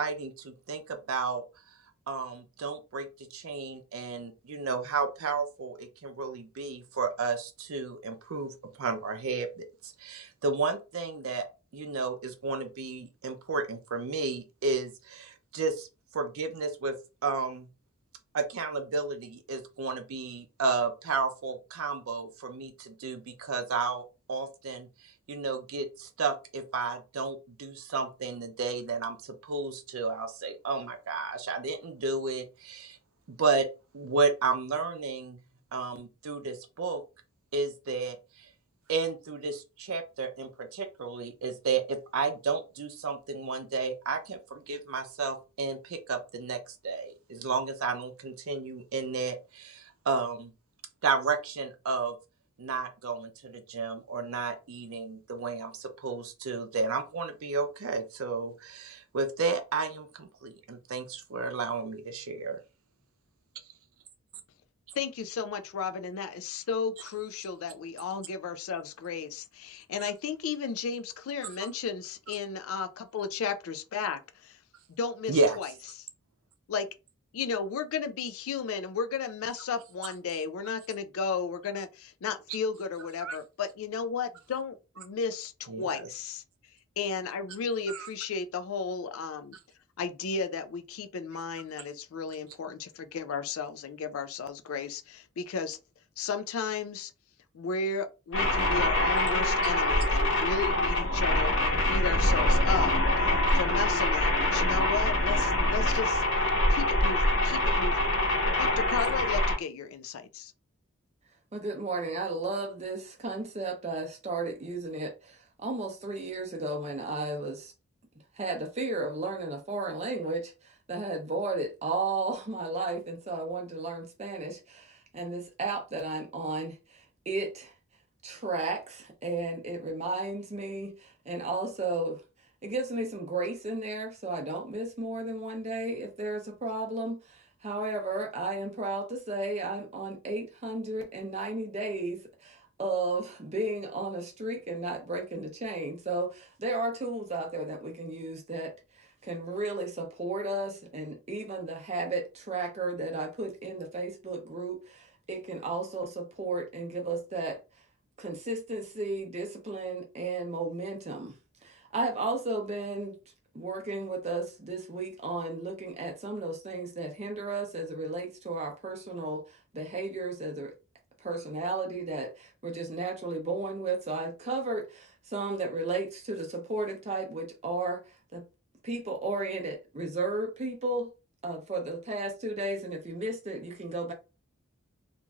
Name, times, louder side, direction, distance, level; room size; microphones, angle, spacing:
voice 1, 0.0-1.4 2.1-8.5 8.8-11.5 11.7-15.9 16.1-17.7 18.3-24.9 25.3-33.0 33.3-35.4 35.7-37.0 37.5-38.5 38.9-50.5 51.0-52.2 52.6-62.6 75.3-75.6 83.2-83.4 85.7-85.9 87.9-88.1, right 4 dB, 80° right, 0.5 m, -32 dB
voice 2, 64.9-74.6 75.0-75.7 76.0-76.1 76.7-76.9 77.3-86.4 87.0-89.6 90.0-95.8 96.2-97.1 97.5-102.9 103.2-106.2 106.7-108.1 108.6-110.5, left 5 dB, 75° left, 0.4 m, -34 dB
sound 1, 98.3-109.5, left 1 dB, 60° left, 1.0 m, -25 dB
voice 3, 111.5-117.7 118.4-127.0 127.3-127.7 128.2-132.2 132.6-157.6 158.2-161.4 161.6-163.2 163.5-170.7 171.2-178.0 178.3-178.5 178.8-181.1 181.4-184.1, right 2 dB, 30° right, 0.6 m, -34 dB
3.0 x 2.4 x 2.3 m
head